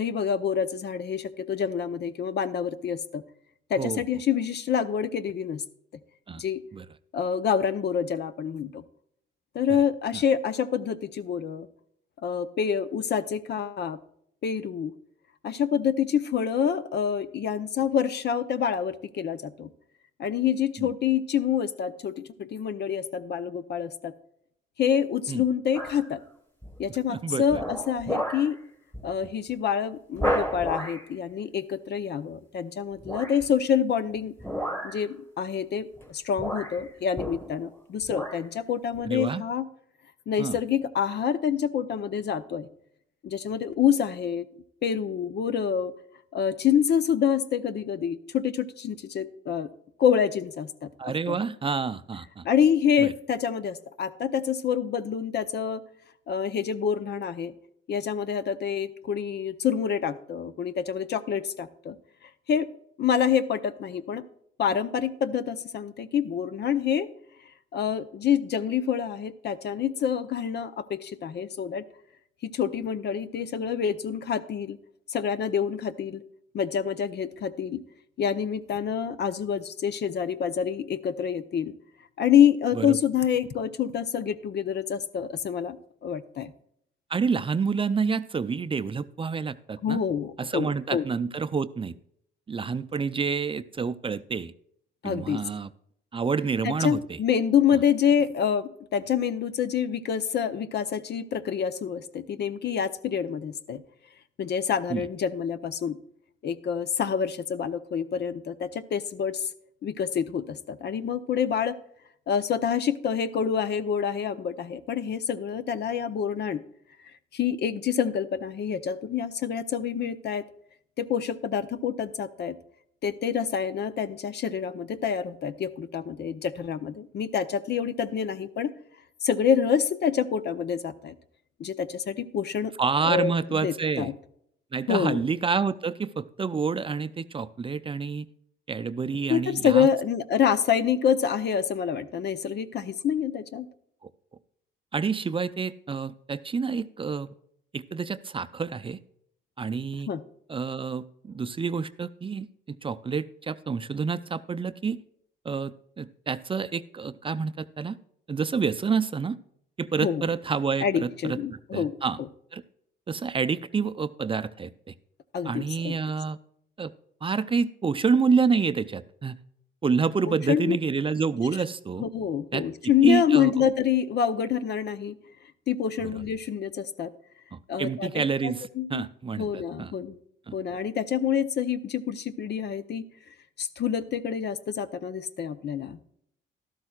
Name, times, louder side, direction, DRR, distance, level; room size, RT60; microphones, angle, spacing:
voice 1, 0.0-3.2 3.7-5.6 6.4-6.6 7.1-8.8 9.5-11.7 12.2-14.0 14.4-14.9 15.4-19.7 20.2-24.1 24.8-26.2 26.8-28.6 29.0-34.3 34.8-39.7 40.3-42.7 43.2-44.5 44.8-45.9 46.3-49.7 50.0-51.4 52.4-55.8 56.3-57.5 57.9-62.0 62.2-62.7 63.0-64.2 64.6-67.1 67.7-71.8 72.4-74.8 75.1-76.2 76.5-77.8 78.2-81.7 82.2-85.8 86.0-86.5 89.8-91.0 95.0-95.4 96.6-103.8 104.4-106.0 106.4-109.5 109.8-111.8 112.3-116.6 117.3-120.4 121.0-122.6 123.0-128.7 129.2-131.1 131.6-132.7 133.0-134.1 134.9-135.2 139.3-143.7 150.1-150.2 160.0-160.3 160.8-162.0 165.3-166.0 170.3-170.8 172.0-175.2 175.7-177.1 177.7-179.0 179.4-180.2 180.5-183.0 183.6-186.0, left 8 dB, 60° left, 13 dB, 0.7 m, -27 dB
sound 1, 25.7-26.1 26.6-27.0 27.5-28.5 28.9-29.1 29.5-29.6 30.2-31.1 33.0-33.5 34.4-35.1 36.0-36.1 36.4-37.7 38.0-38.4 38.9-39.0, equal, 10° left, 1.9 m, -32 dB
voice 2, 27.1-27.6 39.1-39.4 40.4-40.6 51.0-52.4 53.0-53.1 82.8-83.0 87.1-90.0 90.4-91.9 92.5-94.5 95.0-95.7 96.1-97.2 104.9-105.1 132.8-134.1 134.7-138.3 138.7-139.9 144.9-147.3 147.7-149.0 149.6-150.1 150.5-155.0 155.4-158.0 158.3-159.4 159.8-161.4 161.7-162.2 162.5-162.6 163.1-164.9 165.4-166.4 166.8-166.9 167.2-169.4 169.8-172.0 172.5-172.6 173.0-173.5 176.0-176.1 177.5-179.9 180.5-180.6, right 5 dB, 25° right, 12 dB, 0.5 m, -28 dB
12.5 x 12.0 x 2.4 m, 0.71 s
cardioid pair, 90°, 20 cm